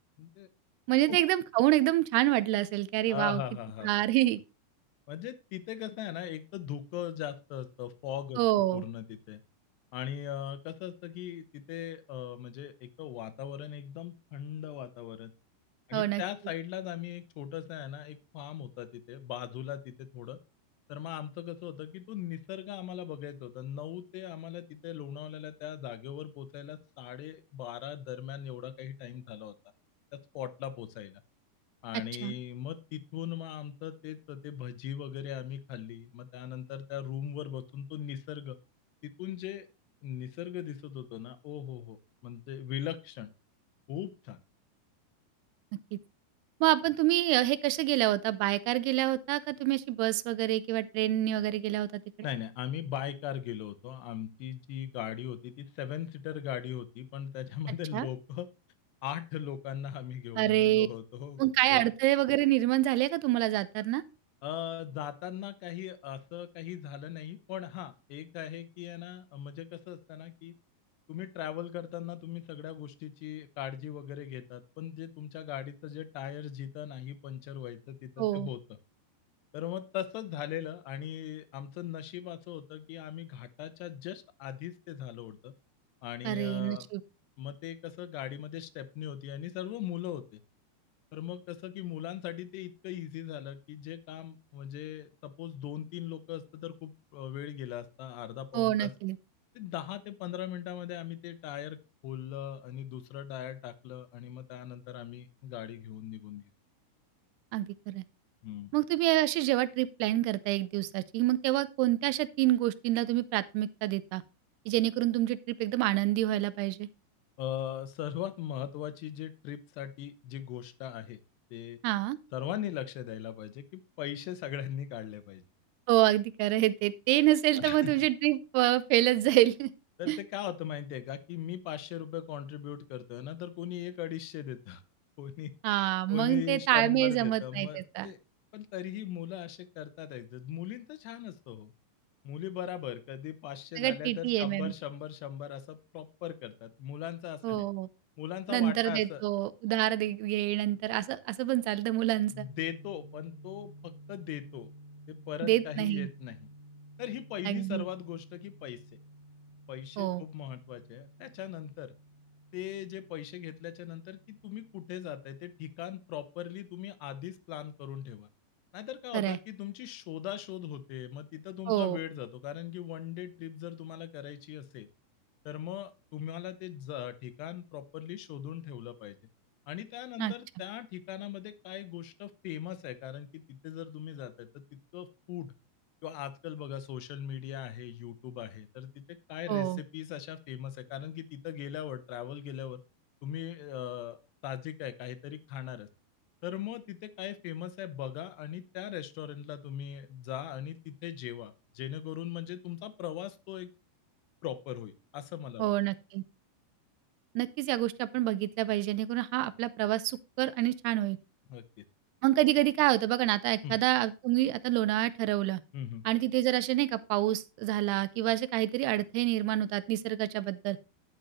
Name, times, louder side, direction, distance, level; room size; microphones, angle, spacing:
voice 1, 0.2-0.5 1.1-1.2 3.1-3.9 5.1-9.4 9.9-15.3 15.9-20.4 20.9-29.5 30.1-31.2 31.8-38.6 39.0-39.7 40.0-42.0 42.2-43.3 43.9-44.4 52.2-58.5 59.0-61.4 61.7-61.9 64.4-70.5 71.1-78.6 79.5-85.5 86.0-86.9 87.4-90.4 91.1-98.9 99.6-106.4 108.4-108.7 117.4-121.2 121.5-121.8 122.3-125.4 127.6-127.9 130.0-134.8 135.2-138.2 138.5-141.7 142.2-147.7 148.2-149.2 152.3-154.7 155.1-156.5 157.0-158.8 159.7-161.9 162.5-168.3 168.7-174.9 175.5-179.2 179.7-185.5 186.0-192.8 193.2-194.2 194.4-195.9 196.4-203.7 204.4-205.7 211.5-211.8 213.6-213.8 215.7-216.0, left 11 dB, 85° left, 3.0 m, -39 dB
voice 2, 0.9-3.4 3.8-4.4 8.4-8.8 15.9-16.2 32.2-32.3 45.9-46.0 46.6-52.0 57.9-58.1 60.4-60.9 61.4-64.0 78.2-78.5 86.3-87.0 98.5-99.2 107.5-108.0 108.7-114.2 114.7-116.9 121.8-122.2 125.9-129.7 130.1-130.2 135.6-138.1 143.8-144.7 147.4-147.9 148.5-152.5 155.4-156.1 157.5-157.8 160.0-160.2 169.1-169.4 171.7-172.0 180.2-180.3 189.5-189.8 205.6-206.2 207.4-211.2 212.2-215.6 216.1-220.8, right 16 dB, 80° right, 2.7 m, -27 dB
sound 1, 152.4-165.9, right 1 dB, 70° left, 3.1 m, -53 dB
10.5 x 8.9 x 3.1 m
omnidirectional pair, 4.7 m